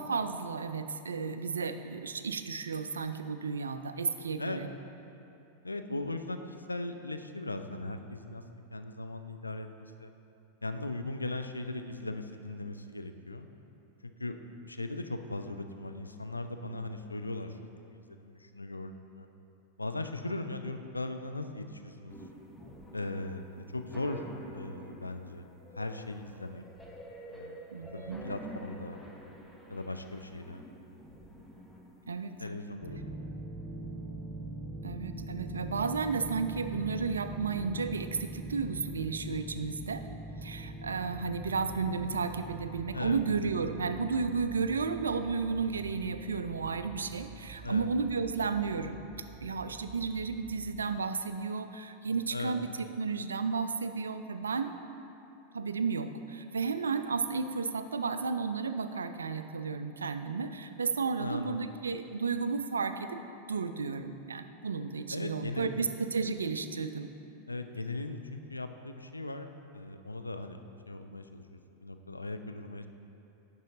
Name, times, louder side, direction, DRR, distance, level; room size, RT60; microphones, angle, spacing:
voice 1, 0.0-4.7 27.7-28.2 32.1-32.4 34.8-40.1 40.4-49.0 49.4-54.7 55.5-63.2 63.5-67.1, right 5 dB, 70° right, 10 dB, 0.3 m, -33 dB
voice 2, 5.6-8.4 8.7-10.1 10.6-13.5 14.0-14.4 14.7-19.3 19.8-22.2 22.9-24.2 24.5-25.5 25.7-26.6 27.3-27.6 27.9-29.0 29.7-30.6 32.4-33.3 42.9-43.2 44.3-44.4 47.6-47.9 52.3-52.6 61.2-61.6 65.1-65.9 67.5-69.5 69.7-70.6 70.9-72.9, left 2 dB, 80° left, 7 dB, 0.3 m, -38 dB
sound 1, 22.1-32.5, equal, 5° left, 0.7 m, -48 dB
sound 2, 32.8-50.9, right 2 dB, 35° right, 1.0 m, -43 dB
10.5 x 4.0 x 3.7 m, 2.7 s
figure-of-eight pair, 90°, 0 cm